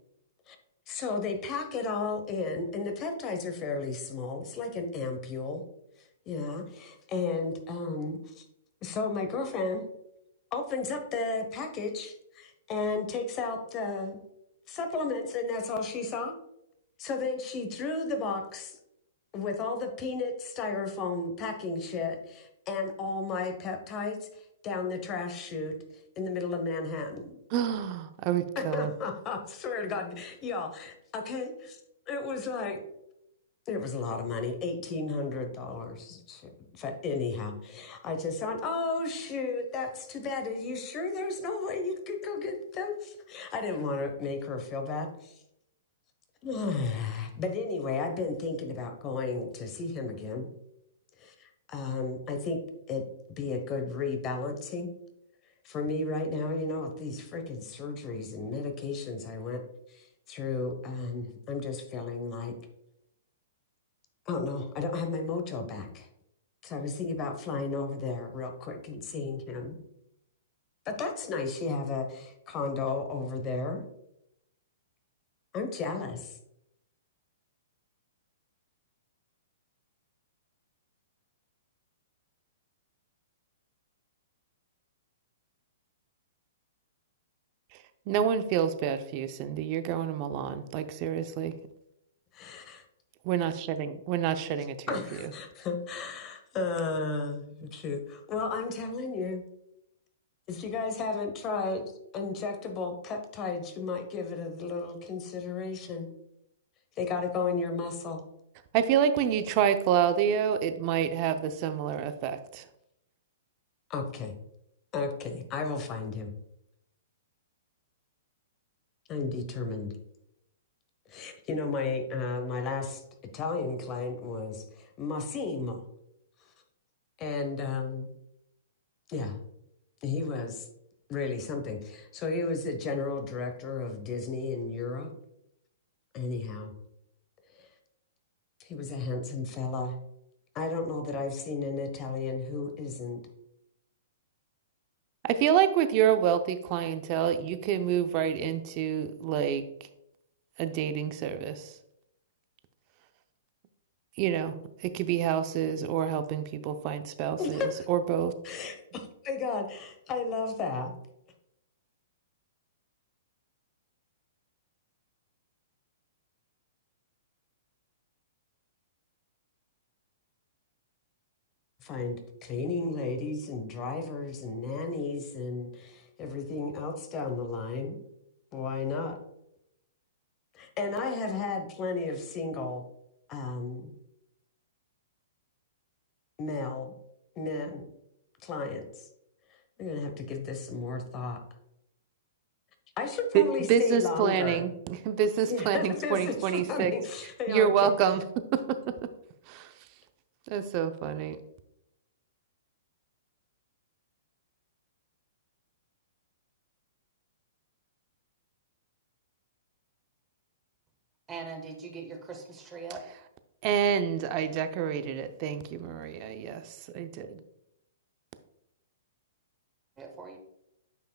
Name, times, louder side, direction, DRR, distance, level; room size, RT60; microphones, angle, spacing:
voice 1, 0.9-5.6 6.3-8.4 8.8-9.9 10.5-14.2 14.7-16.4 17.0-18.8 19.3-24.3 24.6-25.7 26.2-27.4 28.6-31.8 32.1-32.8 33.7-45.3 46.4-50.5 51.2-52.6 52.9-53.0 53.4-54.9 55.6-59.6 59.9-62.5 64.3-66.1 66.6-69.8 70.9-73.8 75.5-76.4 92.3-92.8 94.9-99.4 100.5-101.9 102.1-106.1 107.0-108.2 113.9-114.3 114.9-116.3 119.1-119.9 121.1-123.0 123.3-125.8 127.2-128.1 129.1-129.4 130.0-130.6 131.1-135.1 136.1-136.7 137.6-137.7 138.6-139.9 140.5-143.2 157.4-157.9 158.4-160.9 171.8-178.0 178.5-179.2 180.5-182.8 183.3-183.9 186.4-186.9 187.4-187.8 188.4-188.9 189.8-191.4 193.0-194.7 195.5-197.9, left 4 dB, 30° left, 5 dB, 0.9 m, -33 dB
voice 2, 27.5-28.9 88.1-91.5 93.2-95.0 108.7-112.6 145.2-149.7 150.6-151.7 154.2-158.3 193.3-193.4 193.7-196.9 197.5-198.9 199.5-199.7 200.5-201.4 213.6-217.4, right 8 dB, 40° right, 10 dB, 0.6 m, -28 dB
voice 3, 211.3-213.0 220.0-220.4, right 4 dB, 15° right, 4 dB, 1.3 m, -41 dB
9.0 x 5.5 x 2.3 m, 0.80 s
hypercardioid pair, 140°, 0 cm